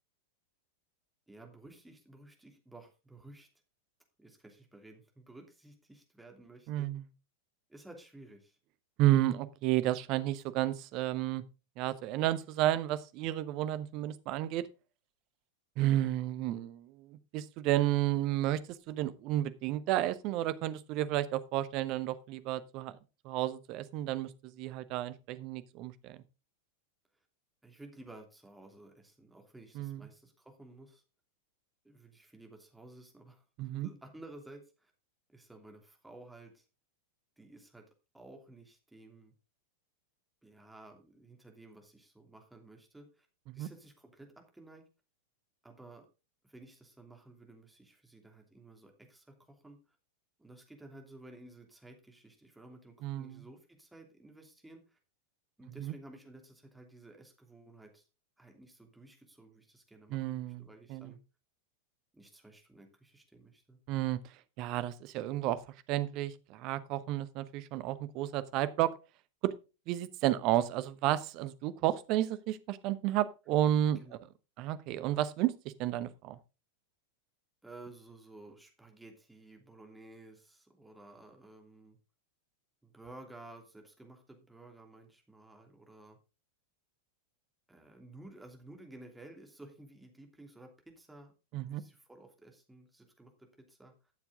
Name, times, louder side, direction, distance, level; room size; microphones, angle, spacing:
voice 1, 1.3-3.5 4.2-6.9 7.7-8.6 27.6-31.0 31.8-34.9 35.3-36.6 37.4-39.3 40.4-43.3 43.5-44.8 45.6-46.1 46.4-50.0 50.4-55.0 55.6-58.1 58.4-61.2 62.1-63.8 73.9-74.2 77.6-82.0 82.8-86.2 87.7-94.1, right 2 dB, 5° right, 2.9 m, -54 dB
voice 2, 6.7-7.0 9.0-11.4 11.8-14.6 15.8-18.6 18.9-22.9 23.2-26.2 29.8-30.0 33.6-33.9 43.5-43.7 53.0-53.4 55.8-55.9 60.1-61.1 63.9-64.2 64.6-65.6 65.9-68.9 69.4-69.5 69.9-74.0 74.6-76.4 91.5-91.8, right 14 dB, 40° right, 0.9 m, -32 dB
13.0 x 7.2 x 3.7 m
figure-of-eight pair, 90°, 0 cm